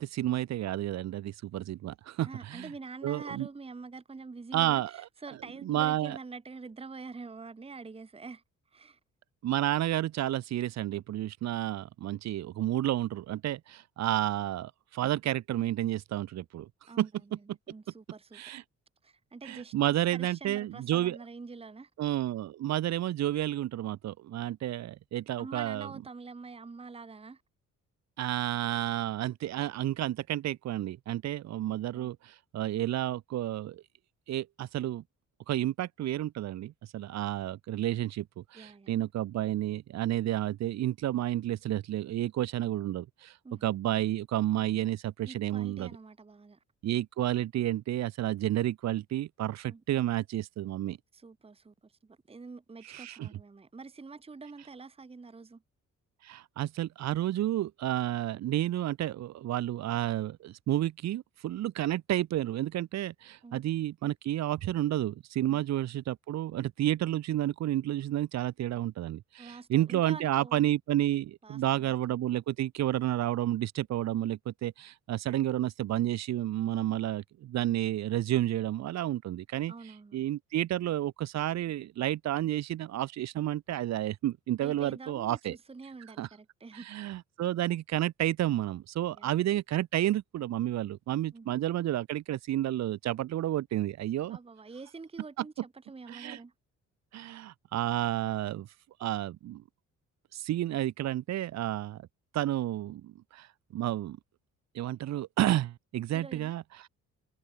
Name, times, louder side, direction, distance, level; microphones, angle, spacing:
voice 1, 0.0-2.7 3.0-3.5 4.5-5.1 5.7-6.2 9.4-16.7 17.0-17.6 18.3-18.6 19.5-21.2 22.0-25.9 28.2-33.8 34.3-35.0 35.5-43.3 43.6-45.9 46.8-51.0 52.8-53.3 56.2-79.7 80.1-85.6 86.2-86.3 86.7-94.4 96.1-96.4 97.1-98.7 99.0-99.6 100.3-102.0 102.3-103.5 103.7-104.2 104.7-106.6, right 13 dB, 60° right, 0.7 m, -31 dB
voice 2, 2.2-8.4 8.7-9.0 16.9-18.4 19.0-21.9 25.4-27.4 31.7-32.1 38.5-39.0 43.4-43.7 45.2-46.6 49.7-49.8 51.1-55.6 63.4-63.6 69.4-70.7 71.4-71.9 79.7-80.2 84.6-86.9 89.2-89.4 91.3-91.6 94.3-96.5 106.1-106.5, right 4 dB, 20° right, 1.1 m, -46 dB
cardioid pair, 90°, 30 cm